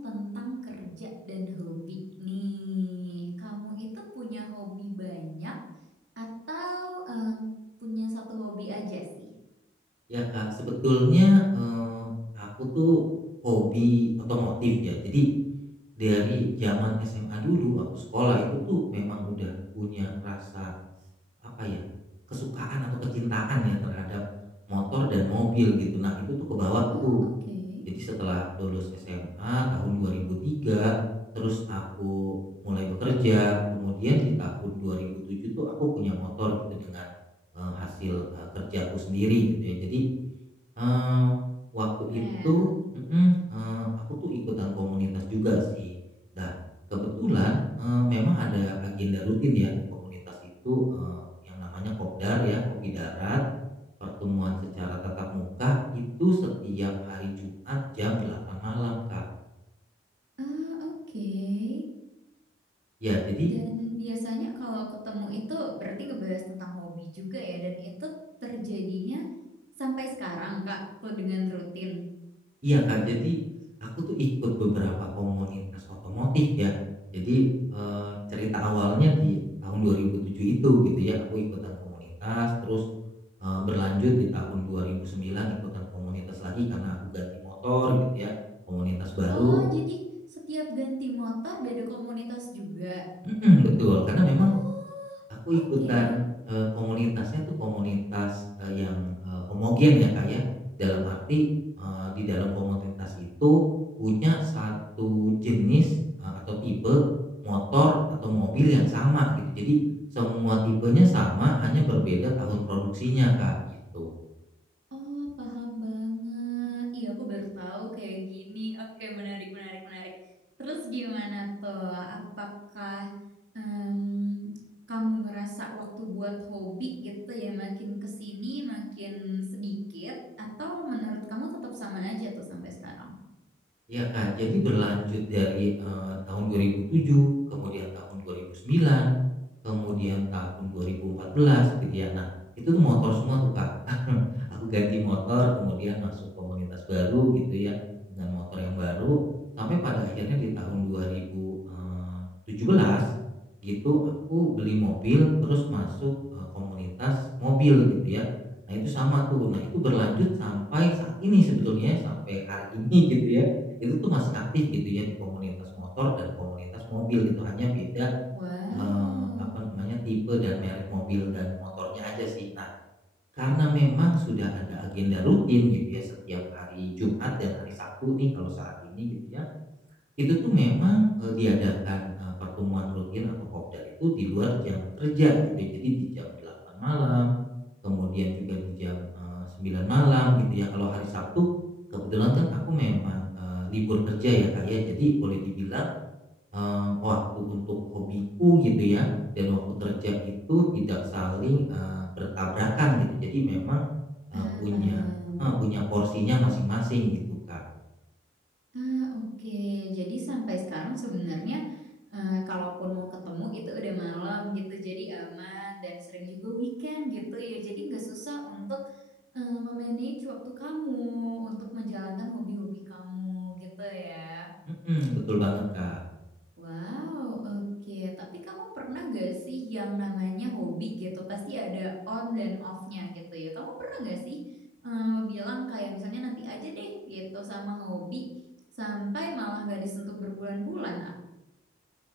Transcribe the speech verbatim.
tentang kerja dan hobi nih. Kamu itu punya hobi banyak atau, eee, punya satu hobi aja sih? Ya Kak, sebetulnya, eee, aku tuh hobi otomotif ya. Jadi dari zaman S M A dulu waktu sekolah itu tuh memang udah punya rasa, apa ya, kesukaan atau kecintaan ya terhadap motor dan mobil gitu. Nah itu tuh kebawa Oh, tuh. oke. Jadi setelah lulus S M A tahun dua ribu tiga, terus aku mulai bekerja, kemudian di tahun dua ribu tujuh tuh aku punya motor gitu dengan, eee, hasil, eee, kerjaku sendiri gitu ya. Jadi Eee, waktu itu Keren. mhm, eee, aku tuh ikutan komunitas juga sih. Nah, kebetulan, eee, memang ada agenda rutin ya di komunitas itu, eee, yang namanya kopdar ya, kopi darat, pertemuan secara tatap muka itu setiap hari Jumat jam delapan malam, Kak. Ah, oke. Ya, jadi Dan biasanya kalau ketemu itu berarti ngebahas tentang hobi juga ya dan itu terjadinya sampai sekarang, Kak, tuh dengan rutin? iya, Kak, jadi aku tuh ikut beberapa komunitas otomotif ya. Jadi, eee, cerita awalnya di tahun dua ribu tujuh itu gitu ya, aku ikutan komunitas terus, eee, berlanjut di tahun dua ribu sembilan ikutan komunitas lagi karena aku ganti motor gitu ya, komunitas baru. Oh, jadi setiap ganti motor beda komunitas juga? Mhm, betul, karena memang Oh, aku oke. ikutan, eee, komunitasnya tuh komunitas, eee, yang, eee, homogen ya, Kak, ya. Dalam arti, eee, di dalam komunitas itu punya satu jenis, eee, atau tipe motor atau mobil yang sama gitu. Jadi semua tipenya sama, hanya berbeda tahun produksinya, Kak, gitu. Oh, paham banget. Iya, aku baru tahu kayak gini. Oke, menarik menarik menarik. Terus gimana tuh? Apakah, mmm, kamu ngerasa waktu buat hobi itu ya makin ke sini makin sedikit atau menurut kamu tetap sama aja tuh sampai sekarang? Iya, Kak, jadi berlanjut dari, eee, tahun dua ribu tujuh, kemudian tahun dua ribu sembilan, kemudian tahun dua ribu empat belas gitu ya. Nah, itu tuh motor semua tuh, Kak. Aku ganti motor, kemudian masuk komunitas baru gitu ya, dengan motor yang baru, sampai pada akhirnya di tahun dua ribu tujuh belas gitu, aku beli mobil, terus masuk, eee, komunitas mobil gitu ya. Nah, itu sama tuh. Nah, itu berlanjut sampai saat ini sebetulnya, sampai hari ini gitu ya. Itu tuh masih aktif gitu ya di komunitas motor dan komunitas mobil gitu, hanya beda, eee, apa Wow. namanya, tipe dan merek mobil dan motornya aja sih. Nah, karena memang sudah ada agenda rutin gitu ya setiap hari Jumat dan hari Sabtu nih kalau saat ini gitu ya, itu tuh memang, eee, diadakan, eee, pertemuan rutin atau kopdar itu di luar jam kerja gitu ya. Jadi di jam delapan malam, kemudian juga di jam, eee, sembilan malam gitu ya. Kalau hari Sabtu kebetulan kan aku memang, eee, libur kerja ya, Kak, ya. Jadi boleh dibilang, eee, waktu untuk hobiku gitu ya dan waktu kerja itu tidak saling, eee, bertabrakan gitu. Jadi memang, eee, Ah, punya heeh, paham. punya porsinya masing-masing gitu, Kak. Ah, oke. Jadi sampai sekarang sebenarnya, eee, kalaupun mau ketemu itu udah malam gitu, jadi aman dan sering juga weekend gitu ya. Jadi nggak susah untuk, eee, me-manage waktu kamu untuk menjalankan hobi-hobi kamu gitu ya. Mhm, betul banget, Kak. Wow, oke. Tapi kamu pernah nggak sih yang namanya hobi gitu, pasti ada on dan off-nya gitu ya. Kamu pernah nggak sih, eee, bilang kayak misalnya, "Nanti aja deh," gitu sama hobi, sampai malah nggak disentuh berbulan-bulan?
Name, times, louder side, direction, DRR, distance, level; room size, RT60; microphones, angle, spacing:
voice 1, 0.0-3.9 4.1-5.5 6.2-7.5 7.8-9.3 26.9-27.1 27.5-27.8 42.1-42.8 60.4-61.8 63.4-68.1 68.4-69.2 69.8-72.1 89.3-90.0 90.5-93.0 94.4-95.2 95.5-96.1 114.9-120.1 120.6-122.5 122.7-123.1 123.5-124.5 124.9-130.1 130.4-133.1 168.3-169.5 204.3-205.5 208.7-218.8 219.3-224.5 226.6-234.4 234.8-238.2 238.8-241.1, equal, 70° right, -2 dB, 3.2 m, -34 dB
voice 2, 10.1-12.1 12.3-13.0 13.4-15.3 16.0-20.7 21.6-21.8 22.3-24.2 24.7-27.2 27.9-30.9 31.3-32.3 32.6-37.1 37.5-40.0 40.8-41.3 41.7-42.7 43.1-43.9 44.2-45.9 46.3-46.5 46.9-50.3 50.6-53.4 54.0-55.0 55.3-59.2 63.0-63.5 72.6-73.4 74.1-75.6 75.9-76.7 77.1-77.4 77.7-82.8 83.4-88.3 88.7-89.6 93.2-94.5 95.4-100.4 100.8-101.4 101.8-103.6 104.0-104.7 105.0-107.0 107.4-108.0 108.2-109.8 110.1-114.1 133.9-139.1 139.6-142.3 142.7-147.7 148.1-149.2 149.6-153.1 153.6-154.0 154.3-158.2 158.7-163.4 163.8-168.1 168.7-169.3 169.5-172.7 173.4-179.4 180.2-187.3 187.8-191.5 192.0-195.9 196.5-197.6 197.9-199.1 199.3-203.8 204.3-205.0 205.4-207.2 207.5-207.6 224.8-226.0, equal, 45° right, -2 dB, 2.9 m, -26 dB
9.4 x 8.8 x 5.9 m, 0.92 s
head